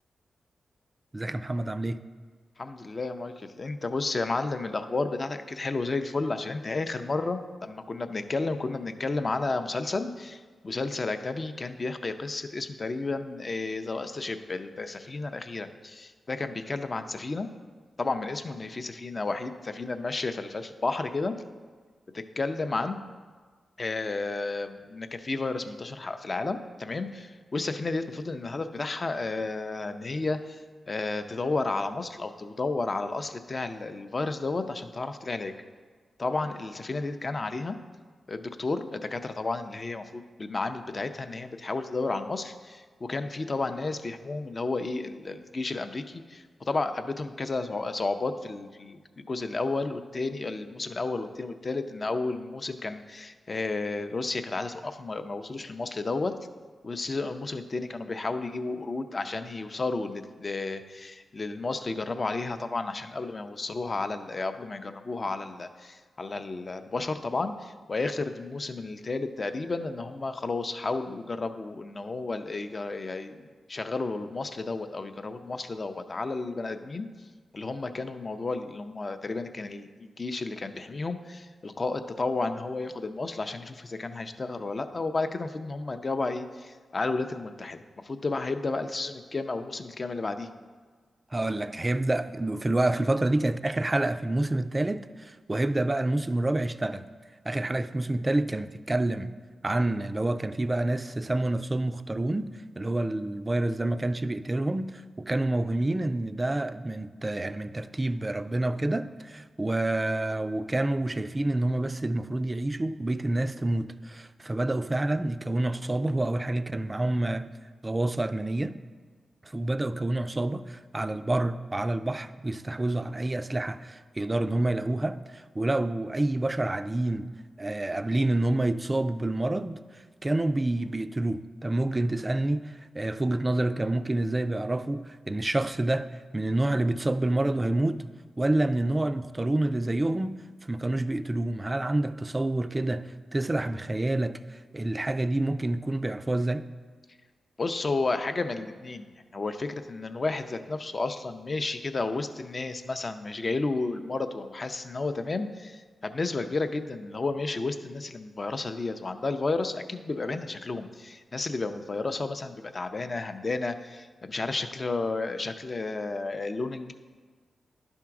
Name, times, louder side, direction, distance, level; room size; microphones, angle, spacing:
voice 1, 1.1-2.0 91.3-97.1 97.5-99.3 99.6-117.5 117.8-118.8 119.4-127.3 127.6-138.0 138.4-146.7, right 2 dB, 25° right, 0.3 m, -28 dB
voice 2, 2.6-17.5 18.0-21.4 22.1-23.0 23.8-30.6 30.9-35.5 36.2-37.8 38.3-56.3 56.8-77.1 77.5-90.5 147.6-166.9, left 3 dB, 40° left, 0.5 m, -32 dB
11.0 x 3.6 x 5.9 m
cardioid pair, 70°, 0 cm